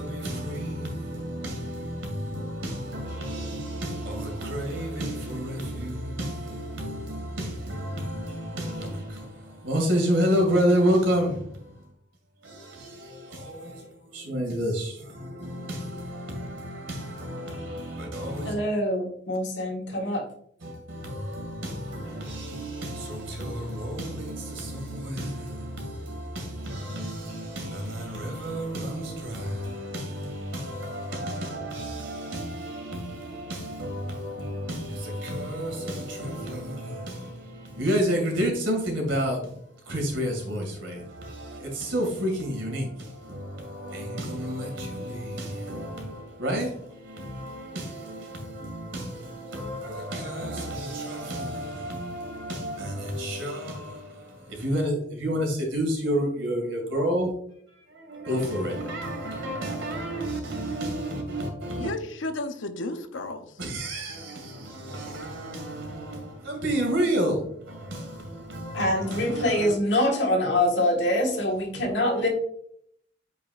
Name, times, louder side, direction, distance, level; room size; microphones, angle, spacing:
voice 1, 0.0-11.9 12.4-18.5 20.6-57.3 57.7-61.9 63.6-69.7 71.7-72.3, equal, 80° right, 2.3 m, -31 dB
voice 2, 18.4-20.2 68.7-72.3, left 1 dB, 70° left, 1.7 m, -24 dB
voice 3, 61.8-63.6, left 2 dB, 85° left, 0.7 m, -33 dB
8.4 x 4.9 x 2.5 m
head